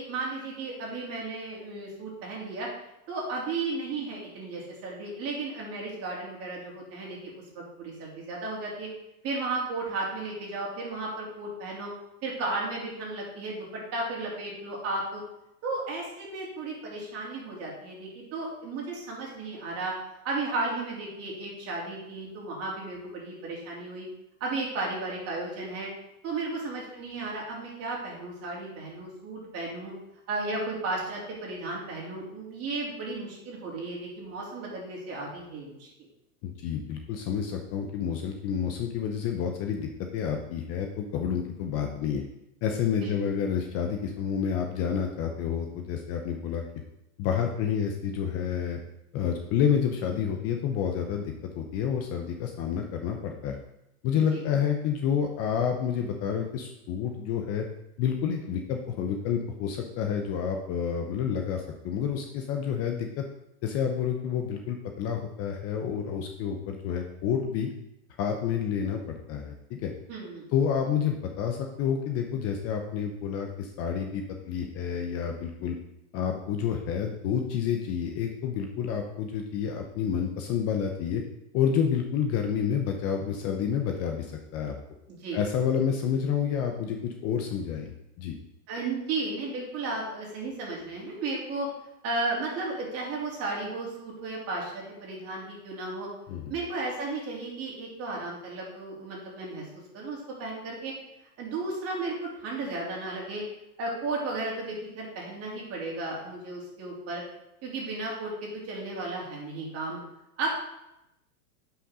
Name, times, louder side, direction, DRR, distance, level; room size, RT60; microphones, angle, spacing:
voice 1, 0.0-2.7 3.1-8.9 9.2-11.9 12.2-15.2 15.6-19.9 20.2-24.1 24.4-25.9 26.2-29.9 30.3-35.9 43.0-43.1 54.3-54.4 70.1-70.4 85.1-85.4 88.7-91.7 92.0-96.1 96.5-99.7 99.9-100.9 101.4-103.4 103.8-107.2 107.6-110.0 110.4-110.5, right 3 dB, 30° right, -3 dB, 3.2 m, -34 dB
voice 2, 36.4-42.2 42.6-46.6 47.2-48.8 49.1-53.6 54.0-57.6 58.0-63.2 63.6-67.7 68.2-69.9 70.5-75.8 76.1-81.2 81.5-84.7 85.3-88.3 96.3-96.5, left 8 dB, 30° left, 4 dB, 0.8 m, -29 dB
9.6 x 5.8 x 3.8 m, 0.86 s
supercardioid pair, 135°, 44 cm